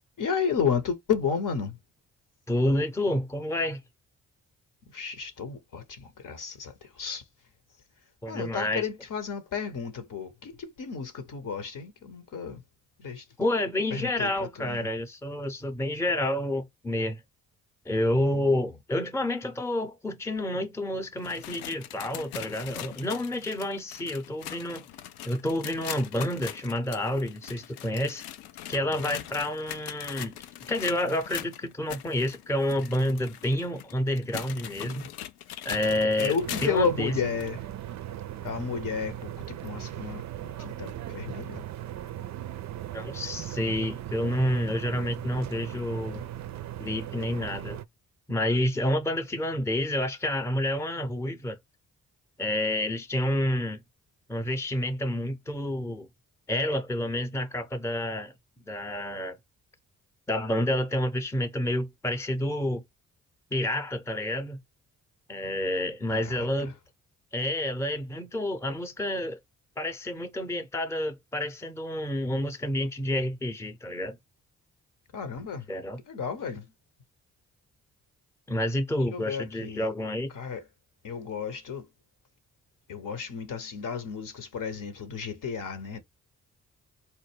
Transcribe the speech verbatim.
E aí, Luan, tudo bom, mano? Tudo, e tu? Como vai? Oxe, estou ótimo, graças a Deus. Bom Mano, eu tava demais. querendo te fazer uma pergunta, pô. Que tipo de música tu gosta, hein? Que eu nunca pres- Pô, é bem perguntei pra geral, tu, não. cara. Eu sou, eu sou bem geral mesmo. Eu, eu, ultimamente eu tô curtindo muito música mais medieval, tá ligado? Não medieval em si, eu tô ouvindo, eu tô ouvindo uma banda chamada Auri, não sei se tu conhece, que ela vai pra um, quer dizer, eu, eu acredito que tu não conheça, porque é uma banda bem underground mesmo, é Eu vi uma finlandesa. mulher, uma mulher com tipo umas com uma tinta vermelha. Eu não sei, eu não, eu geralmente não vejo clipe nem nada. Mas é uma banda finlandesa, eu acho que a, a mulher é uma ruiva. É, eles têm um, uma vestimenta muito. Ela, pelo menos na capa da, da, da banda, ela tem uma vestimenta meio parecido pirata, tá ligado? É, mas ela Pirata. é, ela é muito. A música parece ser muito ambientada, parecendo um- uma música ambiente de R P G, tá ligado? Caramba, que Geral. legal, velho. Mas e tu, Deixa eu ver gosta de, de aqui. algum aí? Cara, eu gosto, eu gosto muito assim das músicas, por exemplo, do G T A, né?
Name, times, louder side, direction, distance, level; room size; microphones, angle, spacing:
voice 1, 0.2-1.8 4.9-7.2 8.3-12.6 13.0-13.2 13.9-14.9 18.3-18.6 28.8-29.2 36.2-37.6 38.4-41.6 66.1-66.5 75.1-75.7 76.1-76.7 79.1-79.9 80.3-80.6 81.0-81.9 82.9-86.0, left 6 dB, 55° left, 1.0 m, -32 dB
voice 2, 2.5-3.8 8.2-8.8 13.4-17.2 17.9-24.9 25.2-28.2 28.7-30.3 30.7-35.1 35.6-36.4 36.6-37.1 42.9-46.2 46.8-47.8 48.3-51.6 52.4-53.8 54.3-56.1 56.5-59.4 60.3-62.8 63.5-64.6 65.3-66.7 67.3-69.4 69.8-74.2 75.7-76.0 78.5-80.3, left 1 dB, 5° left, 0.7 m, -29 dB
sound 1, 21.0-36.9 37.4-37.5 38.2-38.3 39.2-39.3, left 11 dB, 75° left, 0.5 m, -41 dB
sound 2, 36.4-47.8, right 12 dB, 50° right, 0.4 m, -38 dB
4.3 x 2.1 x 3.2 m
hypercardioid pair, 45°, 37 cm